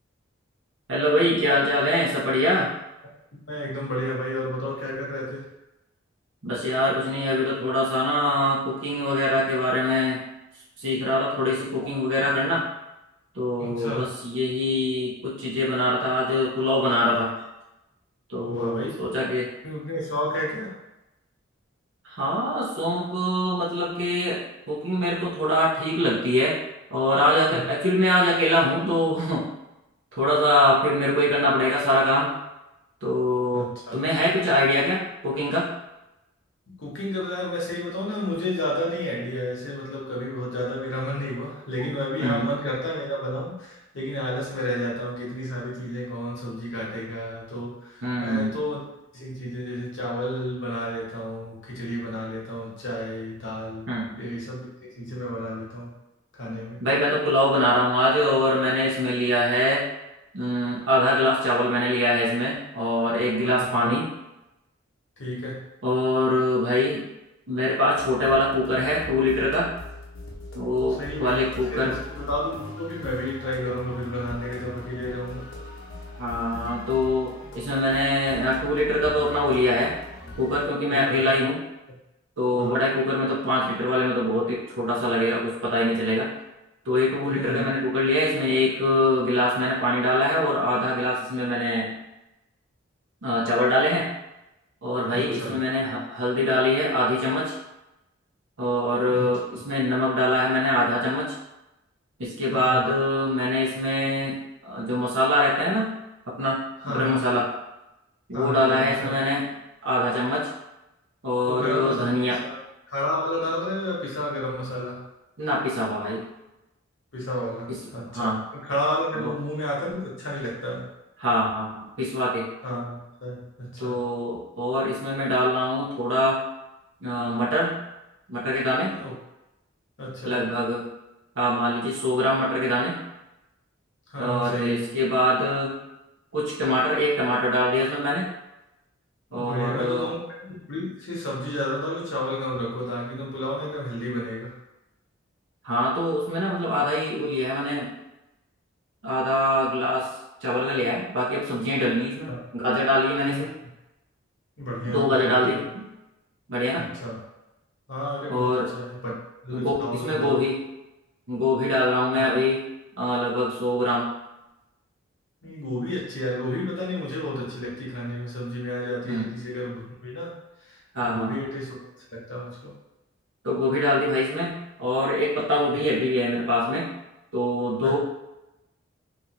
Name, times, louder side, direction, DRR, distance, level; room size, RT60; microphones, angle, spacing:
voice 1, 0.9-2.7 6.4-10.2 10.8-12.6 13.3-17.3 18.3-19.5 22.1-26.6 26.9-29.5 30.1-32.3 33.0-35.7 42.2-42.5 48.0-48.5 53.9-54.2 56.8-59.8 60.3-64.1 65.8-67.1 67.5-69.7 70.5-72.0 76.2-80.0 80.4-81.6 82.4-86.3 86.8-91.9 93.2-94.1 94.8-97.5 98.6-101.3 102.2-104.4 104.6-106.0 106.3-107.5 108.3-109.5 109.8-110.5 111.2-112.4 115.4-116.2 117.7-117.8 118.1-118.5 119.2-119.3 121.2-122.5 123.8-126.4 127.0-127.8 128.3-128.9 130.2-130.8 131.4-133.0 134.2-135.8 136.3-138.3 139.3-140.1 145.6-147.9 149.0-150.1 150.4-153.5 154.8-155.9 156.5-156.9 158.3-158.7 159.5-160.6 161.3-162.6 163.0-164.1 169.1-169.3 170.9-171.4 173.4-176.9 177.3-178.0, left 1 dB, 75° right, -6 dB, 0.8 m, -24 dB
voice 2, 3.5-5.5 13.6-14.1 18.5-19.0 19.6-20.7 27.5-27.7 33.5-34.0 36.8-48.8 49.1-53.9 54.2-55.9 56.3-56.8 63.4-63.5 63.8-64.0 65.2-65.7 70.8-71.4 71.7-75.5 80.9-81.4 82.6-82.8 87.3-87.7 95.1-95.6 99.1-99.4 102.5-102.8 106.8-107.2 108.3-109.1 111.5-112.6 112.9-115.1 117.1-120.9 122.6-124.0 128.9-129.1 130.0-130.4 134.1-134.8 139.3-144.6 152.3-152.4 153.3-153.5 154.6-155.6 156.7-157.2 157.9-159.1 159.4-160.3 162.1-162.3 165.4-170.3 170.6-171.8 172.1-172.7 177.8-178.0, left 1 dB, 70° left, -4 dB, 1.0 m, -31 dB
sound 1, 68.0-80.7, left 2 dB, 90° left, 0.7 m, -40 dB
2.9 x 2.5 x 2.9 m, 0.93 s
head